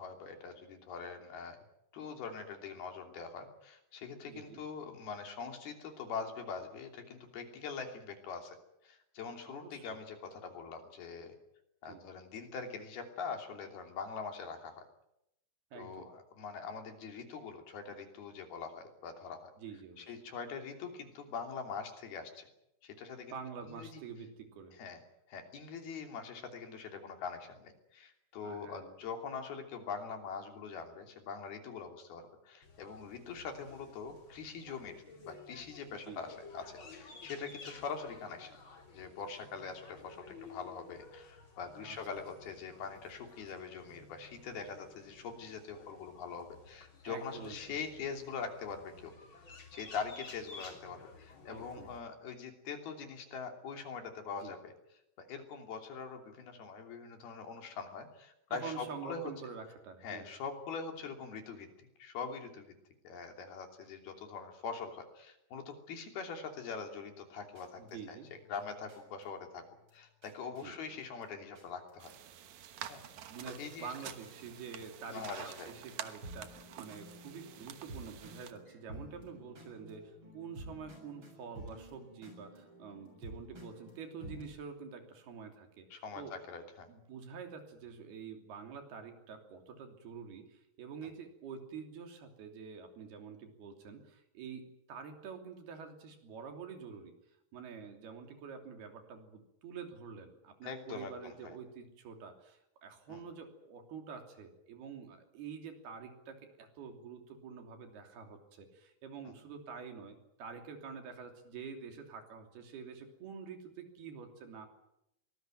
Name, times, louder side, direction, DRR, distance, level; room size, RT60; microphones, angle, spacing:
voice 1, 0.0-1.6 1.9-8.6 8.8-11.3 11.8-14.8 15.7-19.5 20.0-22.5 22.8-23.3 23.7-24.0 24.7-25.0 25.3-34.9 35.2-36.3 36.5-38.6 38.9-49.1 49.7-54.7 55.2-59.3 60.0-61.7 62.0-62.7 63.0-68.2 68.5-69.6 69.9-72.1 72.9-73.0 73.6-73.9 75.1-75.7 85.9-86.9 100.6-101.6 103.1-103.2, left 5 dB, 75° left, 5 dB, 5.0 m, -43 dB
voice 2, 4.3-4.6 9.5-10.0 11.9-12.0 15.7-16.1 19.6-20.2 23.3-24.8 28.4-28.9 36.0-36.2 41.8-42.0 47.0-47.8 51.5-51.9 54.4-54.5 58.5-60.3 67.8-68.3 70.6-70.7 73.3-86.3 86.9-97.1 97.5-114.7, right 6 dB, 75° right, 5 dB, 5.0 m, -47 dB
sound 1, 32.6-52.0, left 3 dB, 30° left, 3.9 m, -54 dB
sound 2, 67.5-72.6 72.9-73.3 73.5-84.5, right 1 dB, 30° right, 7.4 m, -53 dB
sound 3, 72.0-78.5, right 10 dB, 60° right, 2.1 m, -48 dB
24.0 x 19.5 x 9.3 m, 0.82 s
omnidirectional pair, 4.5 m